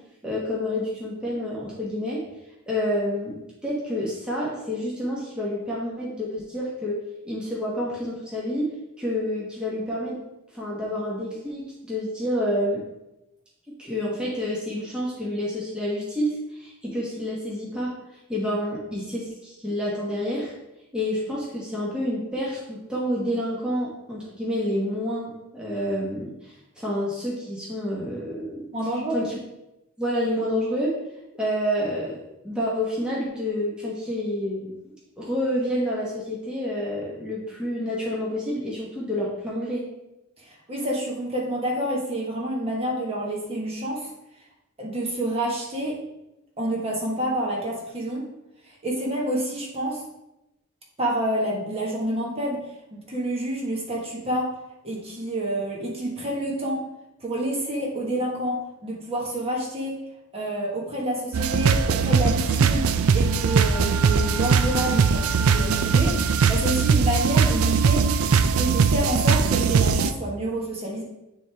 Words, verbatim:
heu, comme réduction de peine, heu, entre guillemets, hem, peut-être que ça, c'est justement ce qui va lui permettre de se dire qu'il ne se voit pas en prison toute sa vie, que qui va lui permettre, enfin, d'avoir un déclic, de se dire, hem, qu'en fait, heu, c'est une chance que lui laisse aussi la justice et que s'il la saisit pas et ben, il sait ce qui l'attend derrière et je pense que c'est un peu une perche tant aux délinquants, entre guillemets, «les moins», hem, enfin ceux qui sont, heu, En dangereux? enfin qui voilà, les moins dangereux, heu, bah, au final de enfin qui reviennent dans la société, heu, le plus naturellement possible et surtout de leur plein gré. Oui, ça, je suis complètement d'accord et c'est vraiment une manière de leur laisser une chance de se racheter en ne passant pas par la case prison et c'est même aussi, je pense, par, heu, l'a l'ajournement de peine, que le juge ne statue pas et qui, heu et qu'il prenne le temps pour laisser aux délinquants de pouvoir se racheter, heu, auprès de la société, auprès de la victime et de, heu, de l'entourage privé, bah, c'est aussi une manière de montrer et de faire en sorte que les délinquants soient mieux resocialisés.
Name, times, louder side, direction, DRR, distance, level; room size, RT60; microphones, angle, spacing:
voice 1, 0.2-2.2 2.7-7.0 7.2-10.2 10.5-12.8 13.8-18.0 18.3-20.5 20.9-26.3 26.8-28.7 29.1-29.4 30.0-31.0 31.4-34.7 35.2-39.8, equal, 5° right, -6 dB, 1.2 m, -28 dB
voice 2, 28.7-29.2 40.4-44.1 44.8-45.9 46.6-48.2 48.8-50.0 51.0-52.6 52.9-54.5 54.8-56.8 57.2-59.9 60.3-62.8 63.1-68.0 68.5-71.0, right 1 dB, 30° right, -3 dB, 1.5 m, -28 dB
sound 1, 61.3-70.1, right 5 dB, 85° right, 0.4 m, -20 dB
9.8 x 3.4 x 3.4 m, 0.92 s
head